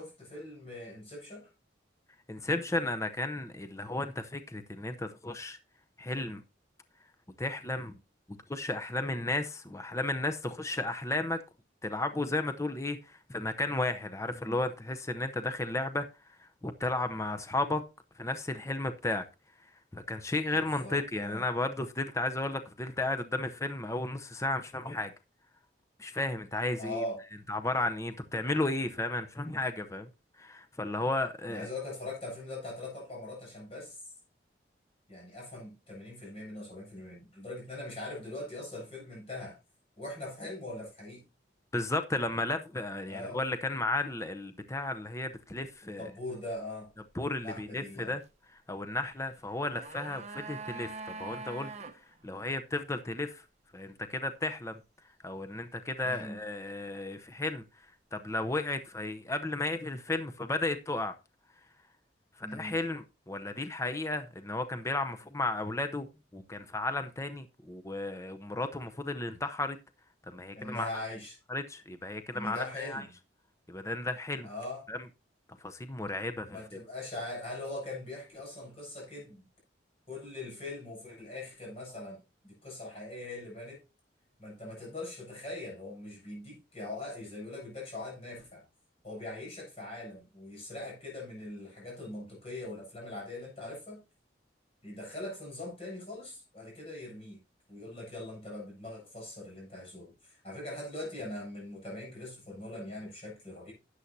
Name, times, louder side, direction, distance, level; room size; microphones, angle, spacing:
voice 1, 0.0-1.5 14.2-14.6 20.5-21.4 26.8-27.2 31.5-34.1 35.1-39.6 40.0-41.2 43.1-43.4 45.9-46.9 47.4-48.1 56.0-56.4 62.4-62.7 70.5-71.4 72.3-73.1 74.4-74.9 76.5-79.5 80.1-83.8 84.4-88.6 89.0-94.0 94.8-97.4 97.7-103.7, left 2 dB, 30° left, 7.8 m, -41 dB
voice 2, 2.3-5.6 6.0-6.4 7.4-8.0 8.5-11.4 11.8-17.8 18.2-19.3 19.9-25.1 26.0-27.0 27.5-30.1 30.4-31.7 41.7-46.0 47.1-48.2 48.5-51.7 52.2-53.4 53.7-54.7 55.2-57.6 58.1-61.1 62.4-66.1 66.3-69.8 70.3-70.9 71.5-73.0 73.7-74.5 74.9-75.0 75.6-76.8, left 2 dB, 15° left, 0.7 m, -34 dB
sound 1, 49.4-52.0 52.2-52.3, right 3 dB, 35° right, 0.9 m, -43 dB
12.5 x 9.7 x 2.7 m
head